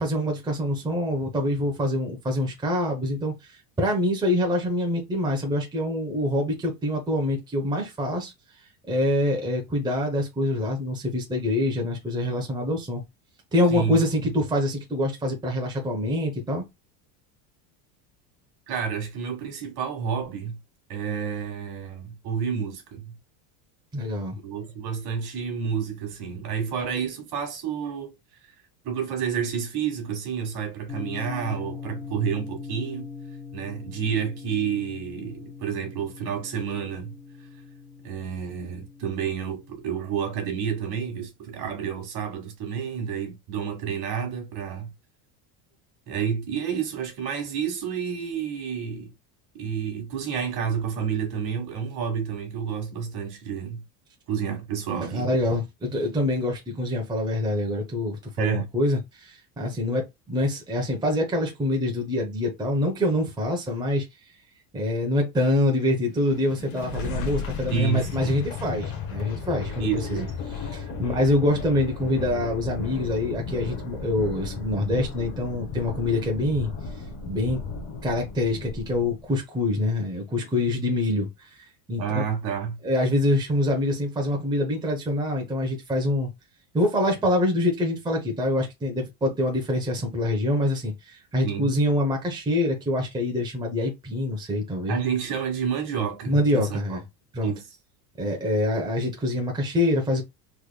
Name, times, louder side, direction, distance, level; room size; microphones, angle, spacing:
voice 1, 0.0-8.3 8.9-13.0 13.5-16.6 23.9-24.4 54.9-64.1 64.7-70.3 70.5-76.7 77.3-77.6 78.0-82.2 82.8-86.3 86.7-95.0 96.3-97.0 97.3-97.5 98.2-100.2, left 1 dB, 10° right, 0.8 m, -25 dB
voice 2, 13.7-14.0 18.7-20.6 20.9-23.1 24.4-28.1 28.4-28.5 28.8-33.1 33.5-37.2 38.0-44.9 46.1-49.1 49.5-53.8 54.3-55.3 58.4-58.6 67.7-68.4 69.8-70.3 82.0-82.8 91.4-91.7 94.9-97.0 97.4-97.7, right 7 dB, 55° right, 1.6 m, -29 dB
sound 1, 30.9-41.1, left 5 dB, 70° left, 1.0 m, -41 dB
sound 2, 66.2-79.3, left 4 dB, 40° left, 0.9 m, -34 dB
3.4 x 3.2 x 2.2 m
supercardioid pair, 125°, 46 cm